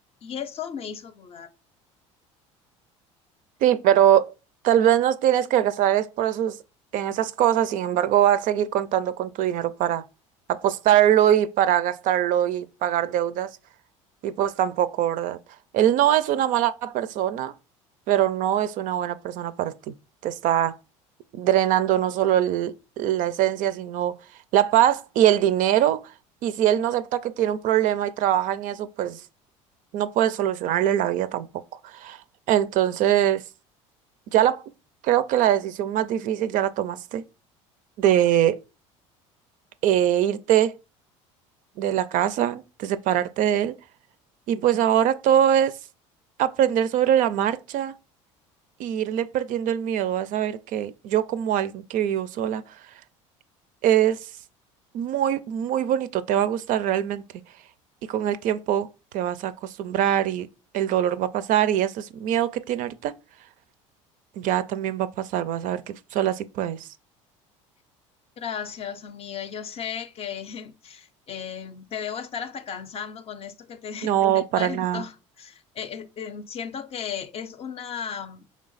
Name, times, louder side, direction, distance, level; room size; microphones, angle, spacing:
voice 1, 0.2-1.5 68.4-78.5, left 7 dB, 40° left, 0.5 m, -35 dB
voice 2, 3.6-4.3 4.6-6.6 6.9-10.0 10.5-13.5 14.2-15.4 15.7-17.5 18.1-19.9 20.2-20.7 21.3-24.1 24.5-26.1 26.4-29.2 29.9-31.5 31.8-32.2 32.5-33.4 34.3-34.6 35.0-37.2 38.0-38.6 39.8-40.7 41.8-43.7 44.5-45.7 46.4-47.9 48.8-52.6 53.8-54.3 54.9-57.2 58.1-58.9 59.1-60.5 60.7-63.1 64.4-66.9 74.0-75.0, right 11 dB, 55° right, 0.4 m, -22 dB
3.2 x 3.2 x 3.9 m
hypercardioid pair, 75°, 16 cm